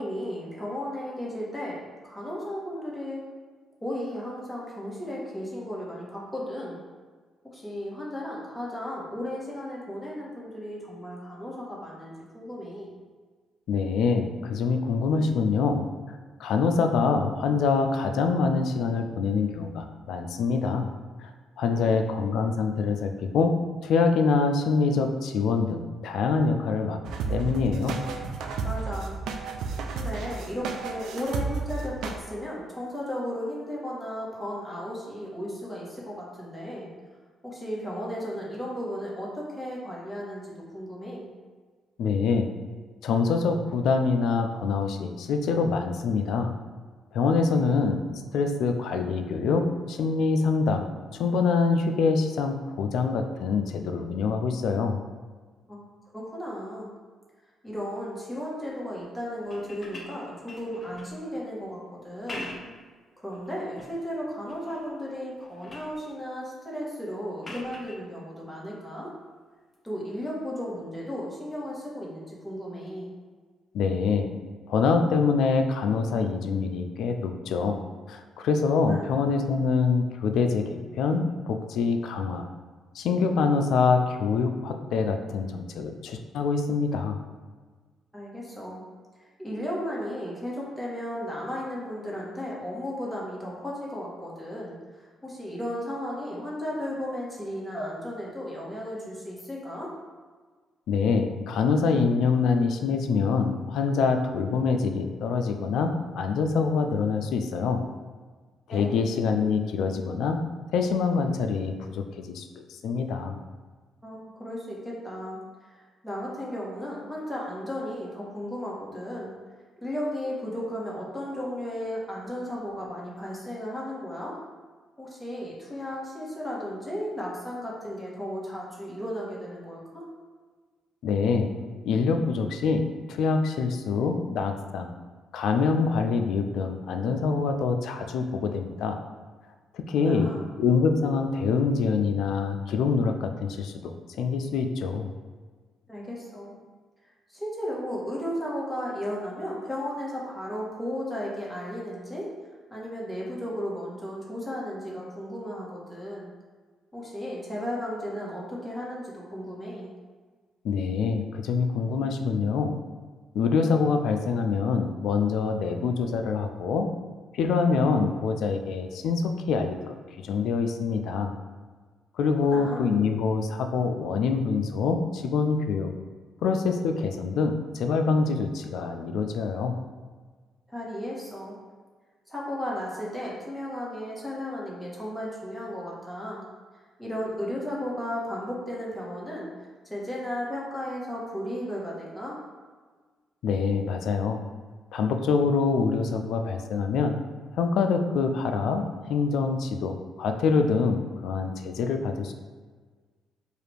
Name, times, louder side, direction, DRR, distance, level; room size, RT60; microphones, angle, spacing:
voice 1, 0.0-3.2 3.8-6.8 7.5-12.9 21.7-22.0 28.6-29.2 29.9-36.9 37.4-41.3 47.6-47.7 55.7-55.8 56.1-56.9 57.6-62.5 63.2-69.1 69.8-73.1 78.9-79.1 88.1-88.8 89.4-94.8 95.2-99.9 108.7-109.0 114.0-119.4 119.8-124.4 125.0-130.1 139.9-140.5 145.9-146.6 147.3-152.3 152.7-156.3 156.9-159.9 172.4-172.9 180.7-181.6 182.3-186.4 187.0-189.5 189.8-192.4, equal, ahead, -6 dB, 1.2 m, -35 dB
voice 2, 13.7-15.8 16.4-20.9 21.2-21.3 21.6-27.0 27.3-28.0 42.0-42.5 43.0-46.5 47.1-48.0 48.3-50.9 51.2-55.0 73.7-74.3 74.7-77.8 78.1-82.5 82.9-87.2 100.9-107.8 108.7-110.4 110.7-113.4 131.0-131.5 131.8-134.9 135.3-139.0 139.7-145.1 160.6-162.8 163.3-166.9 167.3-171.3 172.2-175.9 176.4-179.8 193.4-194.4 194.9-197.2 197.6-202.3, left 5 dB, 80° left, 6 dB, 0.3 m, -25 dB
sound 1, 27.0-32.2, right 4 dB, 85° right, 0.4 m, -32 dB
sound 2, 59.4-61.2 62.1-62.8 63.3-63.9 64.5-64.9 65.2-66.0 67.4-68.0 69.7-69.9, left 1 dB, 25° left, 0.8 m, -43 dB
4.7 x 2.4 x 3.3 m, 1.4 s
cardioid pair, 90°, 0 cm